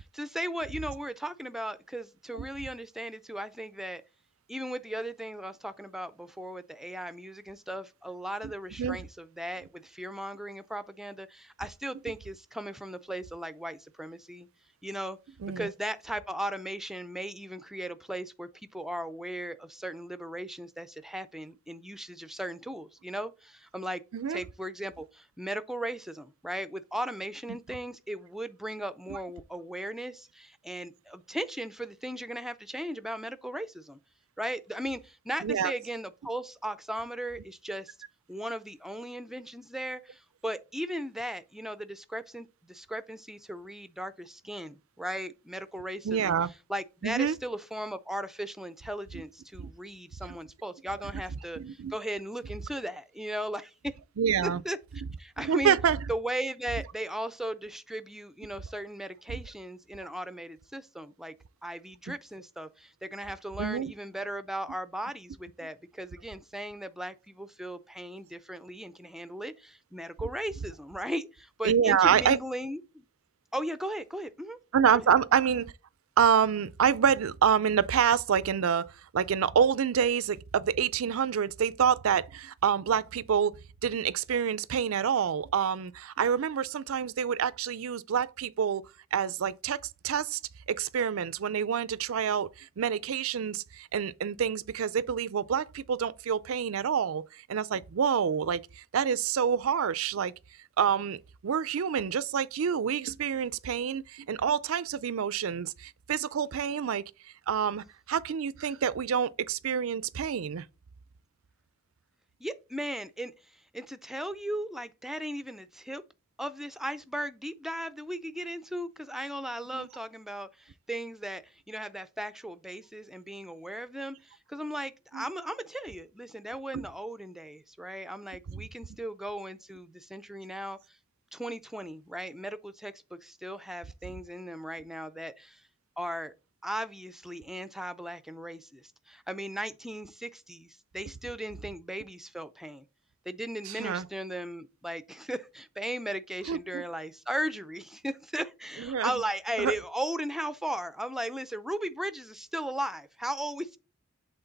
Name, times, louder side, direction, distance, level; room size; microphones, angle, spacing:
voice 1, 0.1-4.0 4.5-14.5 14.8-15.2 15.6-23.3 23.7-24.0 24.3-25.1 25.4-34.0 34.4-35.0 35.3-37.9 38.3-40.0 40.4-51.6 51.9-53.9 54.4-54.8 55.2-55.8 56.1-61.3 61.6-62.7 63.0-71.3 71.6-72.8 73.5-74.6 74.9-75.0 112.4-113.3 113.7-116.0 116.4-120.5 120.9-121.4 121.7-124.2 124.5-130.8 131.3-132.9 133.2-135.5 136.0-136.3 136.6-138.8 139.1-140.7 140.9-142.8 143.3-153.8, right 1 dB, ahead, 0.4 m, -37 dB
voice 2, 35.4-35.7 46.0-46.5 47.0-47.4 49.6-49.7 51.6-51.9 54.2-54.6 55.4-56.0 59.3-59.4 63.6-63.9 71.6-72.4 74.7-75.7 76.2-83.5 83.8-88.8 89.1-90.4 90.7-97.2 97.5-98.6 98.9-100.3 100.8-107.0 107.5-110.6 119.7-119.9 125.1-125.3 126.7-126.8 128.5-128.6 143.7-144.1 146.5-146.8 148.8-149.1 149.6-149.7, right 7 dB, 85° right, 0.4 m, -27 dB
8.0 x 3.7 x 4.0 m
head